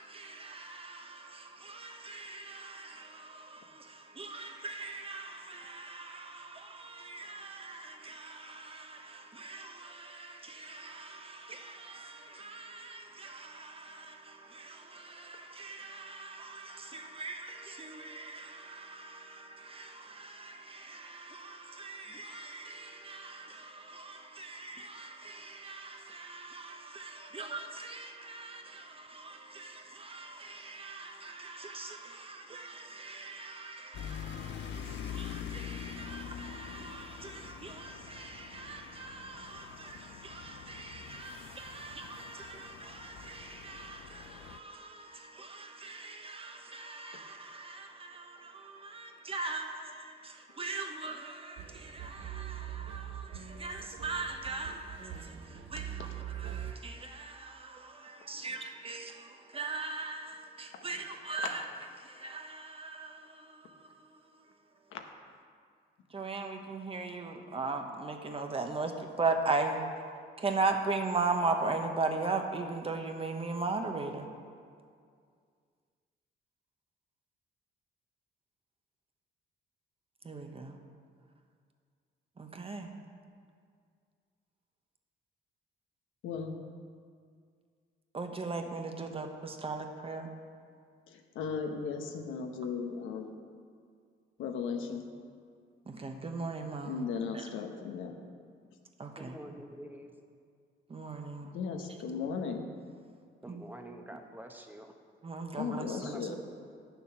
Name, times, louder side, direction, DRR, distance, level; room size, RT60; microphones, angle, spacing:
voice 1, 0.0-61.6 62.0-63.9 66.1-69.8 70.4-74.3 80.2-80.8 82.4-82.9 88.1-90.3 95.9-97.0 99.0-99.4 100.9-101.5 103.5-103.6 105.2-106.3, right 3 dB, 30° right, 4 dB, 1.0 m, -39 dB
sound 1, 33.9-44.6, left 9 dB, 65° left, 0.5 m, -45 dB
sound 2, 51.6-56.7, right 10 dB, 75° right, 0.8 m, -43 dB
voice 2, 86.2-86.6 91.1-93.3 94.4-95.1 96.8-98.1 101.5-102.6 105.6-106.3, left 6 dB, 85° left, 4 dB, 1.0 m, -36 dB
voice 3, 99.2-100.1 103.4-104.9 105.8-106.2, right 1 dB, 10° right, 4 dB, 0.9 m, -47 dB
9.3 x 7.0 x 5.8 m, 2.2 s
cardioid pair, 90°, 20 cm